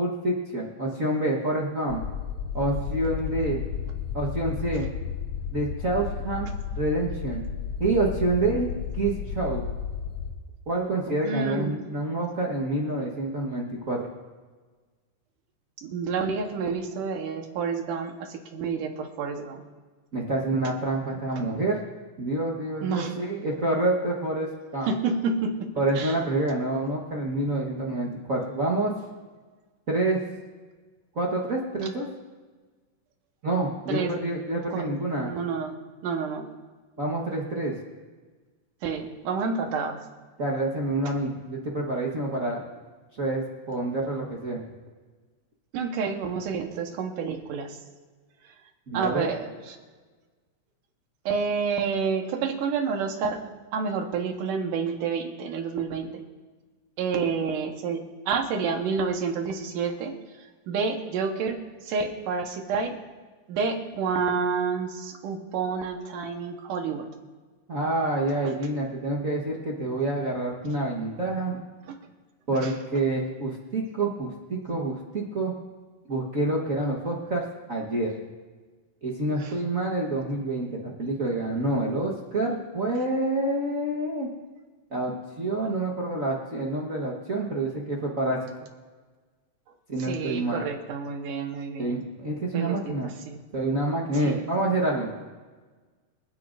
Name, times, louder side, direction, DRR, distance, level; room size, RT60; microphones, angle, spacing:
voice 1, 0.0-2.0 2.5-3.6 4.1-4.9 5.5-6.5 6.8-7.5 7.8-8.7 9.0-9.6 10.7-14.0 20.1-21.8 22.2-24.5 24.7-24.9 25.8-28.9 29.9-30.2 31.1-32.1 33.4-35.3 37.0-37.7 40.4-42.6 43.2-44.6 48.9-49.3 67.7-71.6 72.5-75.5 76.1-77.4 77.7-78.1 79.0-84.3 84.9-88.4 89.9-90.6 91.8-93.1 93.5-95.2, right 2 dB, 70° right, -3 dB, 0.7 m, -27 dB
sound 1, 1.9-10.3, left 7 dB, 50° left, 1.8 m, -33 dB
voice 2, 11.2-11.7 15.8-19.6 22.8-23.1 24.9-25.7 26.0-26.1 33.9-34.2 34.7-34.9 35.2-35.7 36.0-36.5 38.8-40.0 45.7-47.8 48.9-49.8 51.3-53.4 53.7-56.1 57.0-60.1 60.7-63.0 63.5-67.1 72.6-72.7 79.3-79.5 90.0-91.9 92.5-92.9 93.3-93.4 94.1-94.5, right 5 dB, 90° right, 4 dB, 2.8 m, -29 dB
28.0 x 9.7 x 2.6 m, 1.4 s
omnidirectional pair, 3.6 m